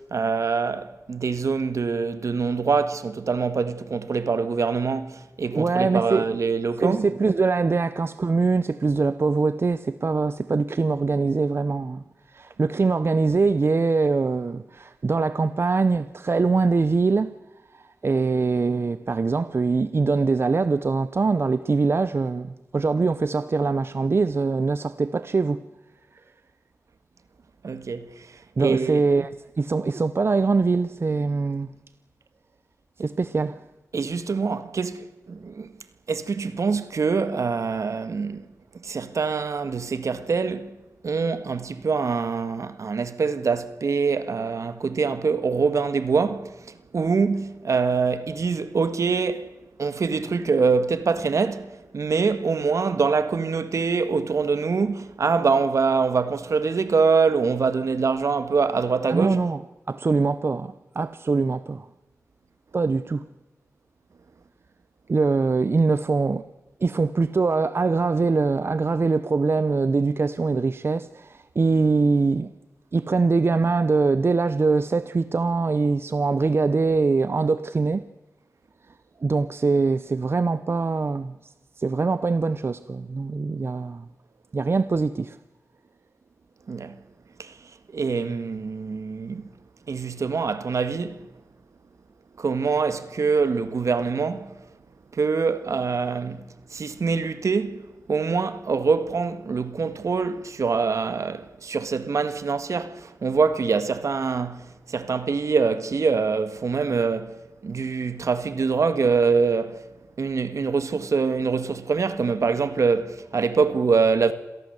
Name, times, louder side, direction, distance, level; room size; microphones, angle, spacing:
voice 1, 0.1-7.1 27.6-29.0 33.0-33.1 33.9-35.7 36.1-38.5 38.8-40.8 41.0-49.5 49.8-59.4 86.7-87.0 87.4-87.6 87.9-89.5 89.9-91.2 92.4-94.6 95.1-109.8 110.2-114.3, right 5 dB, 70° right, 1.7 m, -24 dB
voice 2, 5.5-6.3 6.8-17.3 17.7-25.6 28.6-29.3 29.6-31.7 33.0-33.6 59.1-59.6 59.9-61.9 62.7-63.3 65.1-66.4 66.8-72.5 72.9-78.0 79.2-81.5 81.8-84.1 84.5-85.4, right 4 dB, 50° right, 0.8 m, -23 dB
27.0 x 17.5 x 8.0 m
wide cardioid pair, 80°, 5 cm